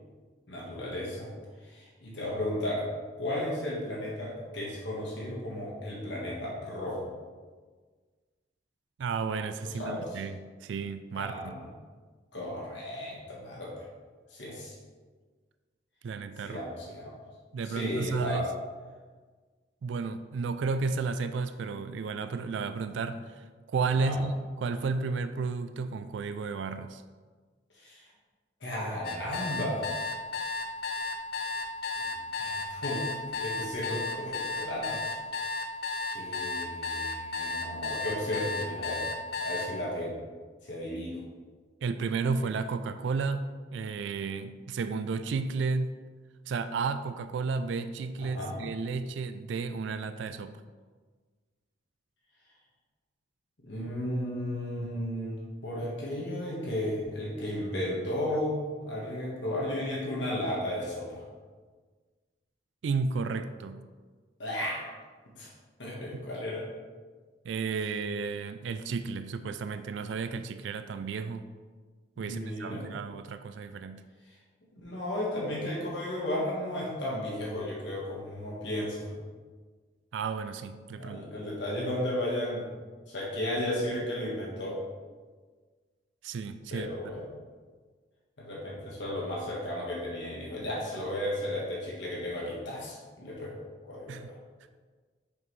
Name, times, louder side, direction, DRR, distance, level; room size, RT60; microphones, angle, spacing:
voice 1, 0.5-1.3 1.6-2.9 3.2-7.1 9.8-10.2 11.1-11.7 12.3-13.9 14.3-14.7 16.4-17.2 17.6-18.5 24.0-24.2 27.7-28.1 28.6-29.9 31.9-33.0 33.3-35.0 36.1-39.0 39.4-40.1 40.6-41.2 48.2-48.5 53.6-61.2 64.4-64.9 65.3-65.5 65.8-66.7 72.2-72.8 74.7-79.1 80.9-82.7 83.1-84.8 86.7-87.2 88.4-93.6 93.9-94.2, left 1 dB, 70° left, -4 dB, 1.5 m, -34 dB
voice 2, 9.0-11.6 16.0-16.6 17.5-18.5 19.8-27.0 41.8-46.0 46.5-50.5 62.8-63.8 66.1-66.3 67.4-71.4 72.2-74.0 80.1-81.2 86.2-86.9 94.1-94.3, right 4 dB, 75° right, 11 dB, 0.3 m, -32 dB
sound 1, 29.0-39.7, left 3 dB, 55° left, 0.5 m, -33 dB
6.9 x 5.4 x 3.2 m, 1.5 s
head